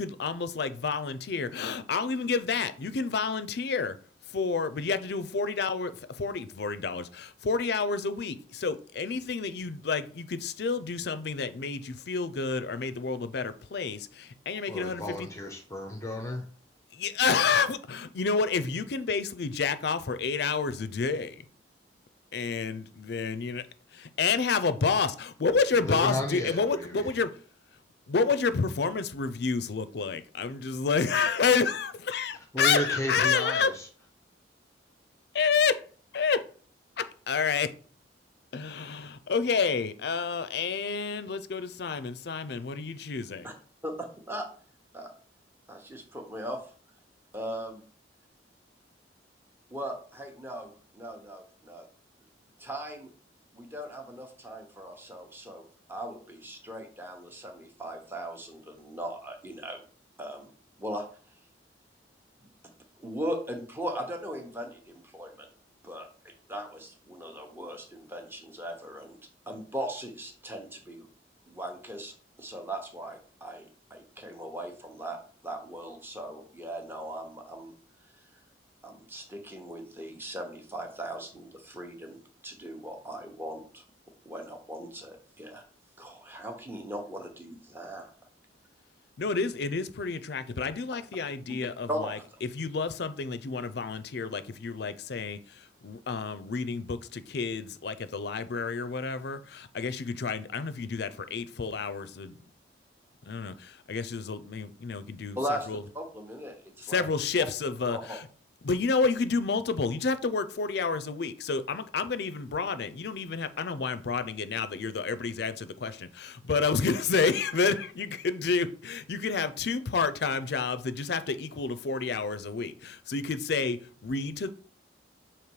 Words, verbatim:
could almost like volunteer. I'll even give that. You can volunteer for, but you have to do forty dollars, forty, forty dollars, forty hours a week. So anything that you like, you could still do something that made you feel good or made the world a better place, and you're making one hundred fifty. Volunteer sperm donor. Yeah. You know what? If you can basically jack off for eight hours a day, and then you know, and have a boss, what would your boss do? What would what would your what would your performance reviews look like? I'm just like. What are your K P Is? All right. Okay. Uh, and let's go to Simon. Simon, what are you choosing? that, that, that's just put me off. Um, well, hey, no, no, no, no. Time, we don't have enough time for ourselves, so I would be straight down the seventy-five thousand and not, you know, um, well, I, work, employ, I don't know who invented employment, but it, that was one of the worst inventions ever, and, and bosses tend to be wankers, so that's why I, I came away from that, that world. So yeah, no, I'm I'm I'm sticking with the seventy-five thousand, the freedom to do what I want when I want it. Yeah, God, how can you not want to do that? No, it is it is pretty attractive, but I do like the idea of like if you love something that you want to volunteer, like if you're like say um, reading books to kids like at the library or whatever. I guess you could try. I don't know if you could do that for eight full hours. A, I don't know. I guess there's a, you know you could do well, several that's the problem, isn't it? It's several like, shifts of. Uh, But you know what? You could do multiple. You just have to work forty hours a week. So I'm I'm going to even broaden it. You don't even have. I don't know why I'm broadening it now that you're the everybody's answered the question. But I was going to say that you could do. You could have two part-time jobs that just have to equal to forty hours a week. So you could say read to.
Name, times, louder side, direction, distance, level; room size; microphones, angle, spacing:
voice 1, 0.0-4.0 4.3-15.3 16.9-21.4 22.3-23.6 24.2-27.3 28.1-33.7 35.3-35.8 36.1-36.5 37.0-37.7 38.5-43.5 89.2-92.2 92.5-102.4 103.3-105.8 106.9-108.3 108.6-124.5, left 5 dB, 60° left, 0.5 m, -29 dB
voice 2, 14.5-16.4 25.7-27.1 32.5-33.9, left 1 dB, 15° left, 0.6 m, -33 dB
voice 3, 43.8-44.5 44.9-45.1 45.7-46.7 47.3-47.8 49.7-51.8 52.6-53.1 53.5-59.8 60.2-60.5 60.8-61.0 63.0-65.5 65.8-69.2 69.5-71.1 71.5-75.2 75.4-77.7 78.8-83.8 84.2-85.6 86.0-88.1 91.9-92.2 105.4-105.7 105.9-107.1 107.4-107.5 107.8-108.2, right 1 dB, 10° right, 1.0 m, -38 dB
6.7 x 3.0 x 4.7 m
head